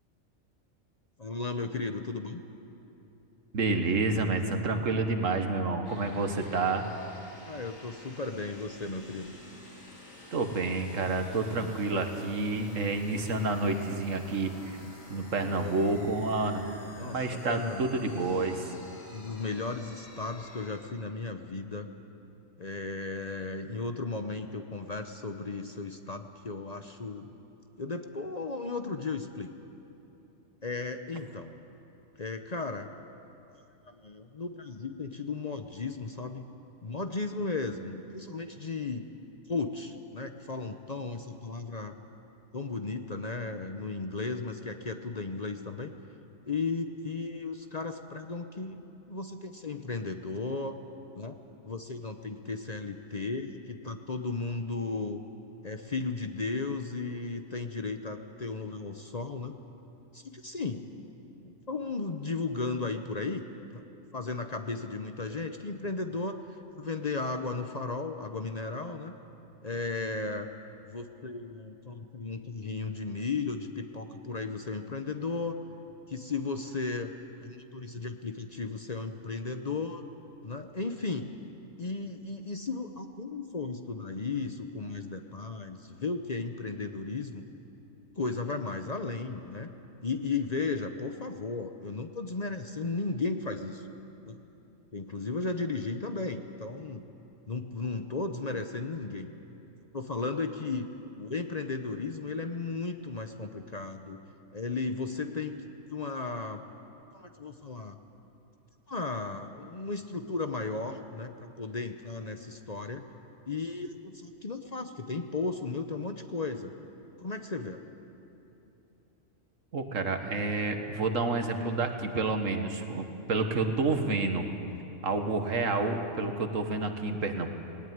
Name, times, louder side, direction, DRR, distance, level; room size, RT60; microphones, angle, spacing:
voice 1, 1.2-2.4 7.5-9.3 15.4-16.0 17.0-18.1 19.1-21.9 22.6-27.3 27.8-29.5 30.6-31.5 32.2-32.9 33.5-33.6 33.8-36.5 36.8-39.0 39.5-42.0 42.5-45.9 46.5-50.8 51.1-51.4 51.6-55.2 55.6-59.6 60.1-60.9 61.4-63.4 63.7-63.8 64.1-69.1 69.6-70.5 70.8-75.6 76.1-77.1 77.4-80.0 80.4-81.3 81.8-87.4 88.2-89.7 90.0-93.9 94.3-94.4 94.9-97.0 97.5-99.3 99.9-100.9 101.2-104.2 104.5-105.6 105.9-106.7 107.1-108.0 108.9-113.1 113.5-116.7 117.2-117.8, left 3 dB, 35° left, 7 dB, 0.8 m, -35 dB
voice 2, 3.5-6.8 10.3-14.8 15.1-16.7 17.0-18.6 119.7-124.5 125.0-127.5, right 3 dB, 75° right, 6 dB, 1.8 m, -29 dB
sound 1, 5.8-20.8, left 1 dB, 80° left, 2.6 m, -51 dB
18.5 x 18.0 x 9.4 m, 3.0 s
omnidirectional pair, 1.3 m